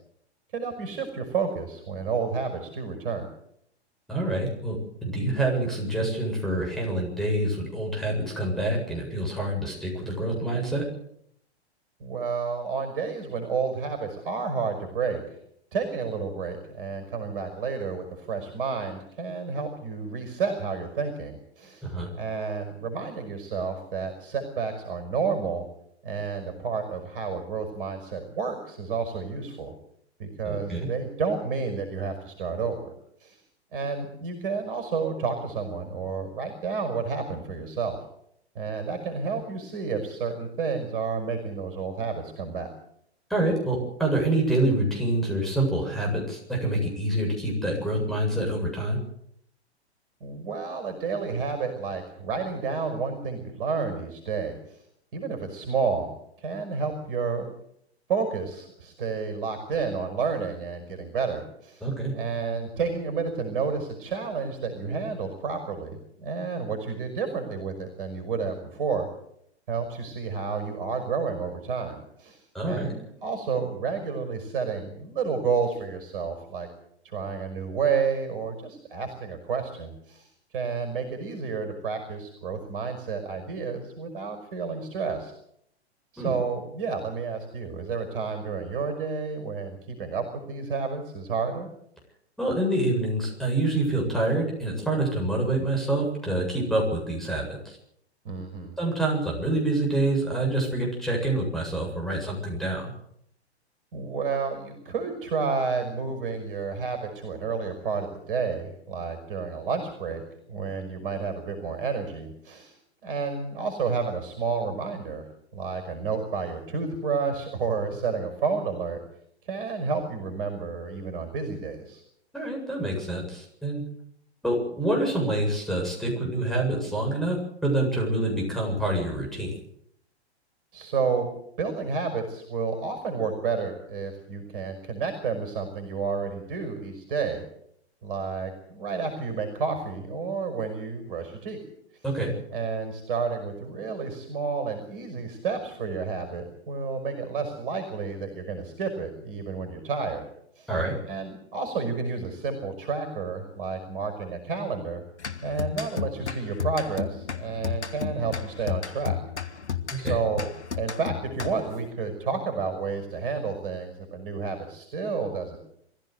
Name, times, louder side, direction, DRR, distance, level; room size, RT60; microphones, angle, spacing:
voice 1, 0.5-3.3 12.0-15.2 15.7-21.9 22.1-25.7 26.0-29.7 30.2-32.9 33.2-33.4 33.7-38.0 38.5-42.7 50.2-54.8 55.1-56.1 56.4-57.5 58.1-61.9 62.1-69.1 69.7-72.4 72.7-76.7 77.0-80.3 80.5-85.3 86.1-91.7 98.2-98.8 103.9-110.2 110.5-112.7 113.0-115.3 115.5-119.0 119.4-122.0 130.7-131.3 131.6-137.4 138.0-141.6 142.5-150.2 150.6-150.7 151.1-155.0 155.4-159.2 160.0-160.5 160.8-165.6, right 5 dB, 55° right, 6 dB, 5.5 m, -30 dB
voice 2, 4.1-10.8 21.8-22.1 30.4-30.9 43.3-49.0 61.8-62.1 72.5-72.9 86.2-86.3 92.4-97.6 98.8-102.9 122.3-123.8 124.4-129.5 142.0-142.3 150.7-151.0 159.9-160.2, right 1 dB, ahead, 0 dB, 8.0 m, -26 dB
sound 1, 155.2-161.9, left 7 dB, 80° left, 1.5 m, -33 dB
22.5 x 15.5 x 8.1 m, 0.72 s
figure-of-eight pair, 115°, 33 cm